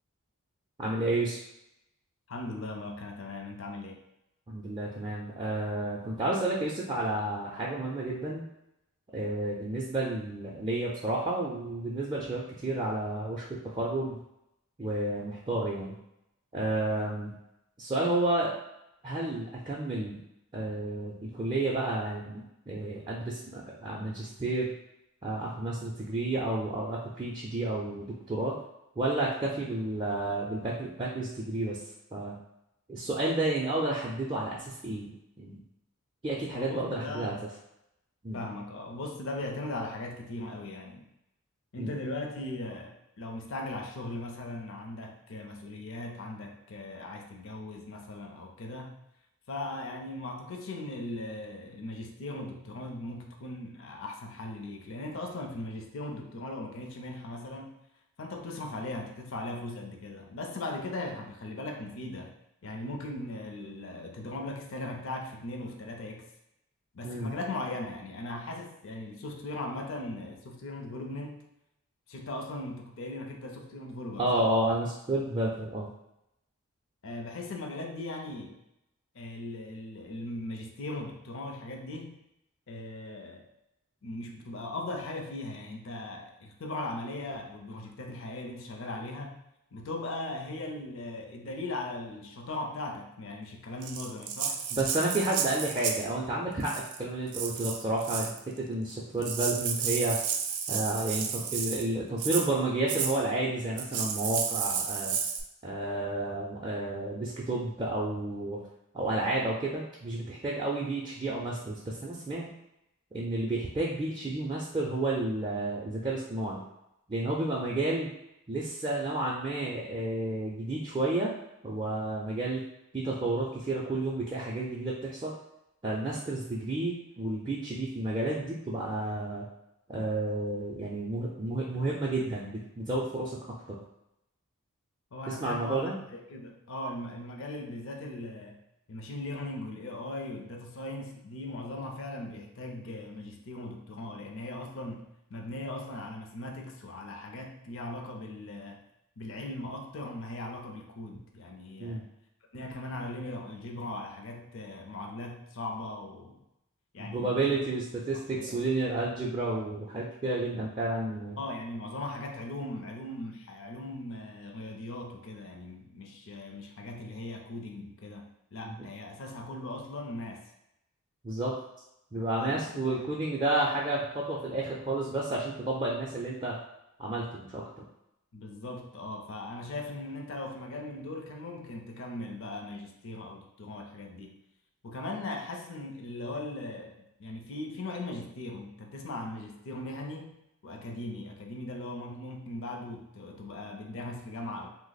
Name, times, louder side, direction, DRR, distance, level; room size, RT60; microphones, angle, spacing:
voice 1, 0.8-1.4 4.5-8.4 9.1-14.2 14.8-16.0 16.5-17.3 17.8-18.5 19.0-20.2 20.5-24.7 25.2-28.5 29.0-31.8 32.1-32.4 32.9-35.1 35.4-35.6 36.2-37.3 38.2-38.4 41.8-41.9 67.0-67.3 74.2-75.9 94.7-100.2 100.7-105.2 105.6-108.6 108.9-112.5 113.1-116.6 117.1-118.1 118.5-121.3 121.6-122.6 122.9-125.3 125.8-129.5 129.9-133.8 135.3-135.9 151.8-152.1 157.0-161.4 168.6-168.9 171.2-171.5 172.1-176.6 177.0-177.8, right 2 dB, 20° right, -6 dB, 0.4 m, -31 dB
voice 2, 2.3-4.0 36.5-37.4 38.3-41.0 41.7-49.0 49.5-57.8 58.2-62.4 62.6-66.3 66.9-71.4 72.1-74.5 77.0-78.6 79.1-82.2 82.7-83.5 84.0-89.4 89.7-94.6 135.1-138.6 138.9-148.8 149.2-152.1 152.5-156.4 156.9-157.6 158.1-158.6 161.4-170.4 172.4-173.1 178.3-184.3 184.8-194.7, left 2 dB, 60° left, 3 dB, 0.5 m, -39 dB
Rattle (instrument), 93.8-96.1 96.6-97.0 97.3-98.4 98.9-99.0 99.2-101.8 102.2-102.5 102.9-103.1 103.8-105.4, right 7 dB, 80° right, 0.4 m, -32 dB
2.9 x 2.0 x 4.0 m, 0.84 s
head